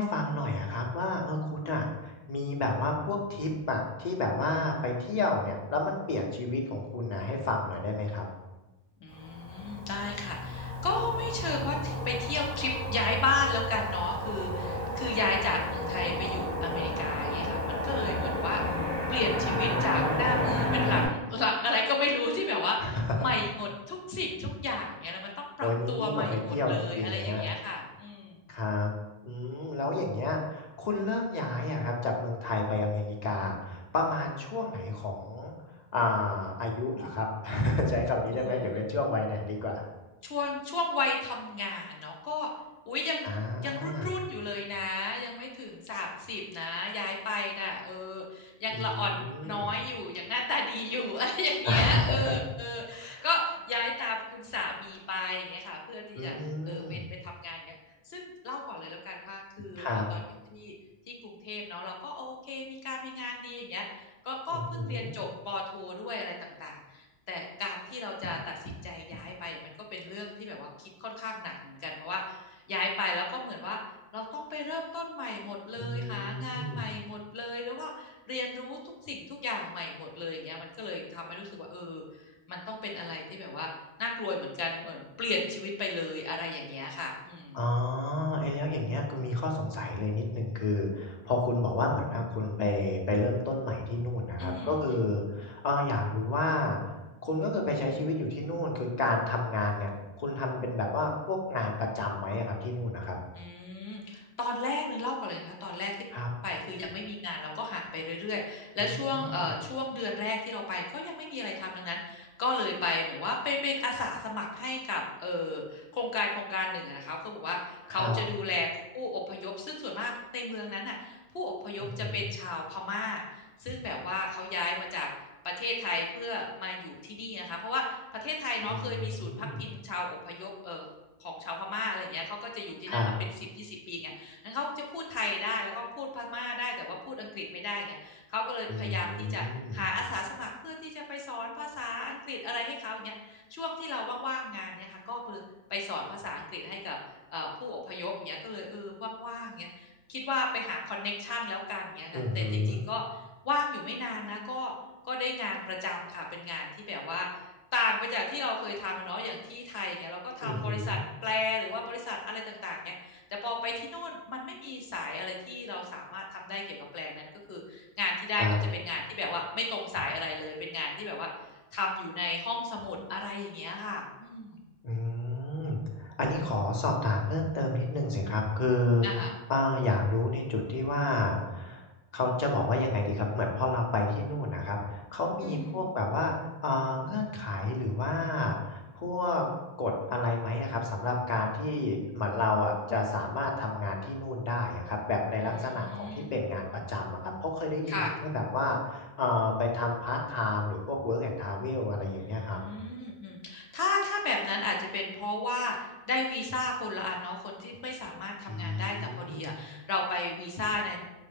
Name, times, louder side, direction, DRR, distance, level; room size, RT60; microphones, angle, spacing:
voice 1, 0.0-8.2 19.5-20.5 22.8-23.0 25.6-27.4 28.5-28.9 29.2-35.5 35.9-39.8 43.2-44.1 48.7-49.7 51.7-52.4 52.9-53.3 56.1-57.0 59.8-60.0 64.5-65.1 75.7-76.8 87.5-96.9 97.2-99.9 100.2-103.2 106.1-106.3 108.8-109.5 117.9-118.2 121.8-122.2 128.6-128.9 129.2-129.6 132.9-133.1 138.7-139.8 152.1-152.8 160.4-161.0 168.3-168.6 174.8-179.1 179.5-181.8 182.1-189.5 189.8-202.6 208.5-209.5, left 2 dB, 50° left, 1 dB, 0.7 m, -30 dB
voice 2, 9.0-28.4 38.3-38.8 40.2-42.5 42.9-43.3 43.6-56.4 56.7-57.7 58.1-60.2 60.5-60.7 61.1-66.3 66.6-73.8 74.1-83.7 84.0-87.6 94.4-95.0 103.3-106.0 106.4-118.7 118.9-125.1 125.4-130.9 131.2-133.1 133.6-139.4 139.7-145.4 145.7-147.0 147.3-154.7 155.0-168.5 168.8-171.3 171.7-174.6 179.0-179.3 185.4-185.8 195.4-196.3 197.9-198.1 202.2-211.0, left 3 dB, 85° left, 1 dB, 0.9 m, -34 dB
Motor vehicle (road), 9.1-21.1, left 1 dB, 40° right, 1.5 m, -32 dB
5.6 x 2.1 x 3.3 m, 1.0 s
omnidirectional pair, 1.0 m